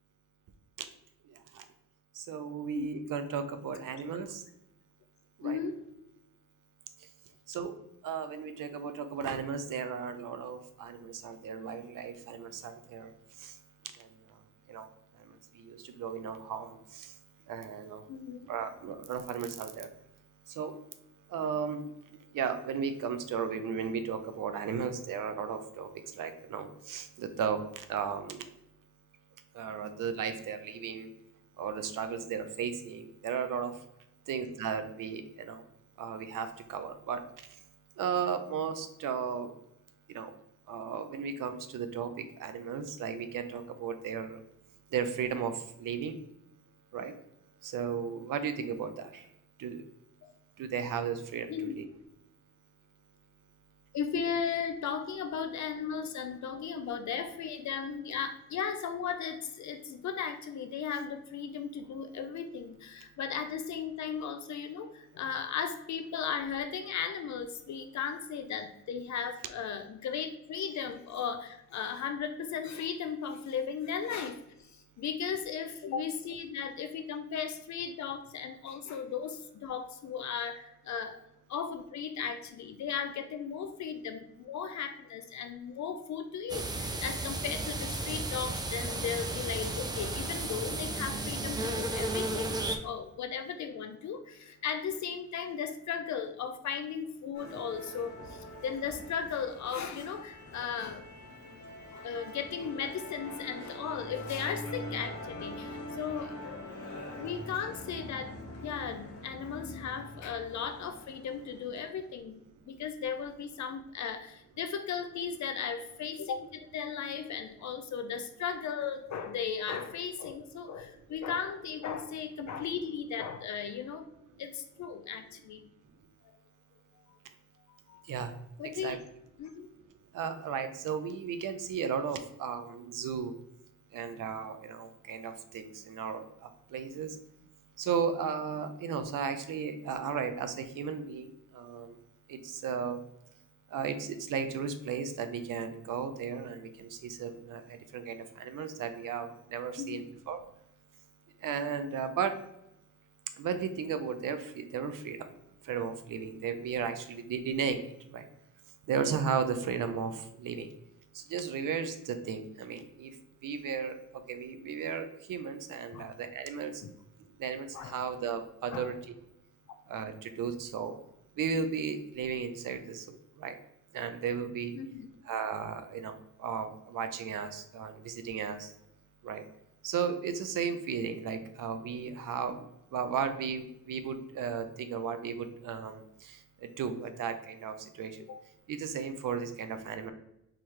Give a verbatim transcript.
So we gonna talk about animals, right? Mm-hmm. So uh, when we talk about talk about animals, there are a lot of animals out there, wildlife animals out there, and uh, you know animals we used to grow in our home, and uh, uh, a lot of animals out there. So um, yeah, when we comes to when, when we talk about animals, there are a lot of topics like you know the, the um, uh, the life they're living or the struggles they're facing. There are a lot of things that we you know uh, we have to cover. But uh, most uh, you know uh, when we comes to the topic animals, like we can talk about their their freedom of living, right? So what do you think about that? Do do they have this freedom to live? If we're talking about animals and talking about their freedom, yeah, yeah, somewhat it's it's good actually. They have the freedom to do everything, but at the same time, also you know, uh, as people are hurting animals, we can't say that they have uh, great freedom or uh, hundred percent freedom of living their life. Because if we see that if we compare street dogs and also those dogs who are uh, of a breed, actually they are getting more freedom, more happiness, and more food to eat as compared to the street dogs. Then they'll be like, okay, even though they have freedom to do everything or whatever they want to, at the same time the struggle of finding food also, then the struggle of you know uh, uh, getting medicines and all if they are sick actually. So we can't say that, yeah, animals have a lot of freedom to do everything, because there will be some uh, difficulties that are facing with their life and also the struggle they are facing. So we can't even say completely that uh, you know it's true actually. Yeah, What do you? exactly. Mhm. Uh, right. So we, we can see a lot of um, zoo and uh, you know kind of things in our uh, places. So uh, you know, so actually, uh, all right. As a human being, um, it's uh, uh, it's it's like tourist place that we can go there and we can see some uh, different kind of animals that we have never seen before. And uh, but when we think about their free, their freedom, freedom of living, they, we are actually de- denying it, right? They also have the freedom of living. So just reverse the thing. I mean, if we were okay, we, we were humans, and uh, the animals, the animals have the authority uh, to do so. We will be living inside the zoo, right? And they will be, Mhm. uh, you know, uh, watching us, uh, visiting us, right? So it's the same feeling. Like uh, we have wha- what we we would uh, think, or what we would um, do at that kind of situation. It's the same for this kind of animal.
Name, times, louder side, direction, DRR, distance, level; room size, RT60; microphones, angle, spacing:
voice 1, 2.2-4.4 5.4-5.6 7.5-7.7 8.0-13.1 13.4-13.5 14.7-14.9 15.6-17.1 17.5-18.0 18.5-19.9 20.6-20.7 21.3-21.8 22.3-25.9 26.2-28.4 29.5-31.1 31.6-33.7 34.3-35.6 36.0-37.2 38.0-39.5 40.1-40.3 40.7-42.1 42.4-44.4 44.9-46.2 46.9-47.1 47.6-49.2 49.6-49.8 50.6-51.5 128.1-128.3 128.8-129.0 130.1-133.3 133.9-136.2 136.7-137.2 137.8-141.9 142.3-143.0 143.7-150.4 151.4-152.3 153.4-155.3 155.7-157.9 158.1-158.3 158.9-160.7 161.1-163.1 163.4-164.0 164.3-166.8 167.4-169.0 169.9-170.9 171.4-173.6 173.9-174.8 175.3-176.1 176.4-178.7 179.2-179.4 179.8-182.6 182.9-186.0 186.2-186.4 186.8-188.2 188.7-190.1, right 7 dB, 75° right, 9 dB, 0.6 m, -35 dB
voice 2, 5.4-5.8 18.1-18.4 50.2-50.3 51.5-51.8 53.9-74.4 74.7-81.2 81.5-101.0 101.9-106.3 107.2-108.4 108.6-112.4 112.7-124.1 124.4-125.6 127.9-128.0 128.6-129.0 129.4-129.7 149.8-150.1 165.9-166.2 166.8-166.9 167.7-168.0 168.7-168.9 174.7-175.1 188.3-188.4, left 7 dB, 60° left, 8 dB, 0.5 m, -36 dB
sound 1, 86.5-92.8, right 2 dB, 15° right, 0.3 m, -34 dB
Musical instrument, 97.3-112.0, left 1 dB, 45° left, 1.3 m, -44 dB
4.5 x 3.7 x 3.1 m, 0.83 s
wide cardioid pair, 180°, 32 cm